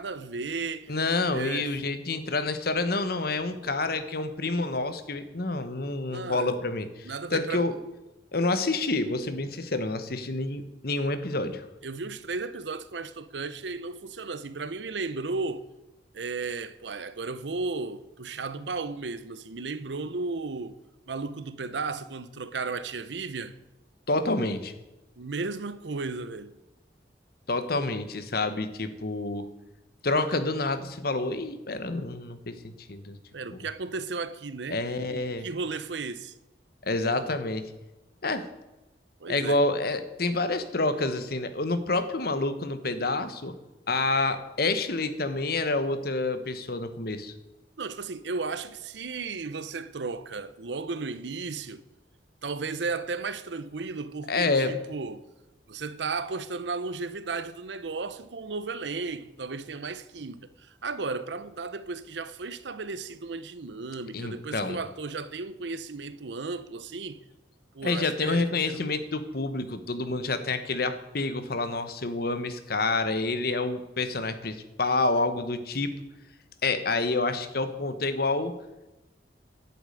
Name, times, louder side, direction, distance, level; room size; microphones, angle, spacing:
voice 1, 0.0-0.9 1.3-1.8 6.1-6.5 7.0-7.7 11.8-15.7 16.1-20.8 21.1-23.6 25.2-26.5 33.3-36.3 39.2-39.6 47.8-51.8 52.4-55.3 55.7-67.2 67.7-69.0, right 4 dB, 80° right, 0.8 m, -34 dB
voice 2, 0.9-7.8 8.3-11.6 24.1-24.7 27.5-29.5 30.0-33.2 33.5-33.6 34.7-35.5 36.8-37.7 38.2-38.5 39.3-43.5 43.9-47.3 54.3-54.8 64.1-64.8 67.8-75.9 76.6-78.6, left 3 dB, 60° left, 1.3 m, -28 dB
11.0 x 8.5 x 9.2 m
head